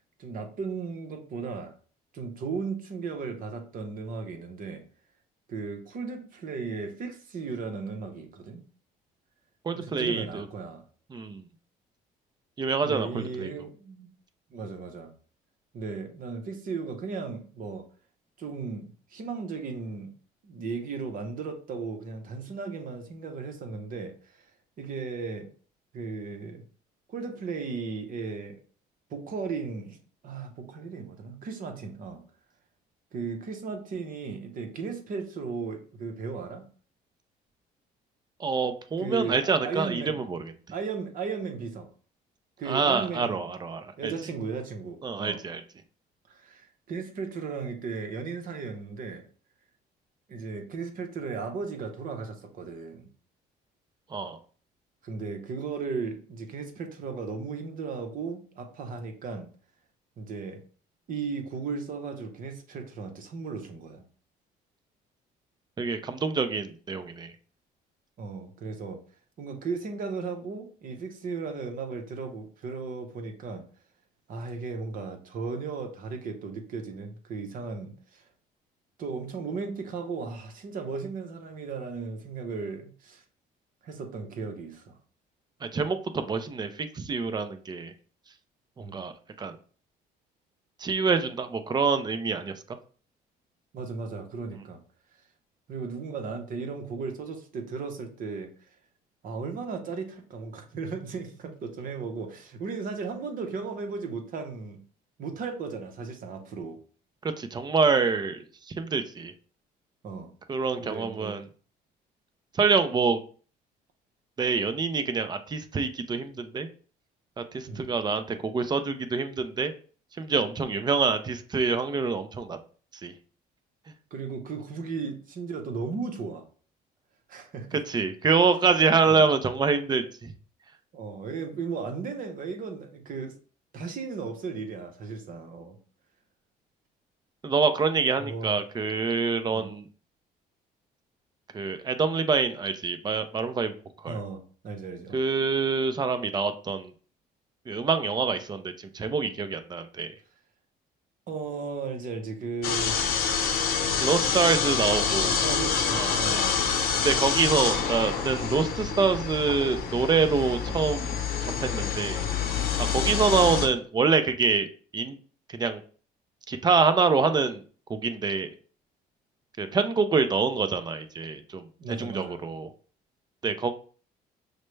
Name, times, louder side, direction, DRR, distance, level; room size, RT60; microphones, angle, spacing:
voice 1, 0.2-1.7 2.1-4.8 5.5-8.6 9.7-10.8 12.8-14.1 14.5-15.1 15.7-17.8 18.4-20.1 20.4-24.4 24.8-25.5 25.9-26.6 27.1-28.6 29.1-30.0 30.2-32.2 33.1-36.6 39.0-40.2 40.7-41.9 42.6-43.4 44.0-45.4 46.3-49.2 50.3-53.1 55.0-59.5 60.2-60.6 61.1-64.0 68.2-69.0 69.4-73.6 74.3-78.2 79.0-83.2 83.8-84.9 88.8-89.0 93.7-94.8 95.7-98.5 99.2-104.8 105.2-106.8 110.0-110.3 110.8-111.4 117.7-117.9 124.1-126.4 127.3-127.8 129.1-129.2 130.9-133.3 133.7-135.8 138.2-138.6 139.5-139.7 144.1-145.2 151.3-153.3 155.4-156.5 162.9-163.0 171.8-172.4, right 4 dB, 55° right, 4 dB, 0.9 m, -36 dB
voice 2, 9.6-10.5 11.1-11.5 12.6-13.5 38.4-40.4 42.7-44.1 45.0-45.6 54.1-54.4 65.8-67.3 85.6-87.9 88.8-89.6 90.8-92.5 107.4-108.4 108.8-109.3 110.5-111.4 112.5-113.2 114.4-116.7 117.4-119.7 120.2-122.6 123.0-123.1 127.9-130.3 137.4-139.9 141.5-143.7 144.0-144.2 145.1-146.9 147.7-150.1 154.0-155.4 155.9-156.5 157.0-161.2 161.4-164.7 164.9-165.2 165.5-165.8 166.5-167.6 167.9-168.5 169.6-171.7 172.0-172.7 173.4-173.7, right 5 dB, 25° right, 9 dB, 0.5 m, -26 dB
Construction Works House Building Noise in Berlin, 152.6-163.7, left 6 dB, 65° left, 0.8 m, -27 dB
6.3 x 2.2 x 3.2 m, 0.41 s
cardioid pair, 110°, 17 cm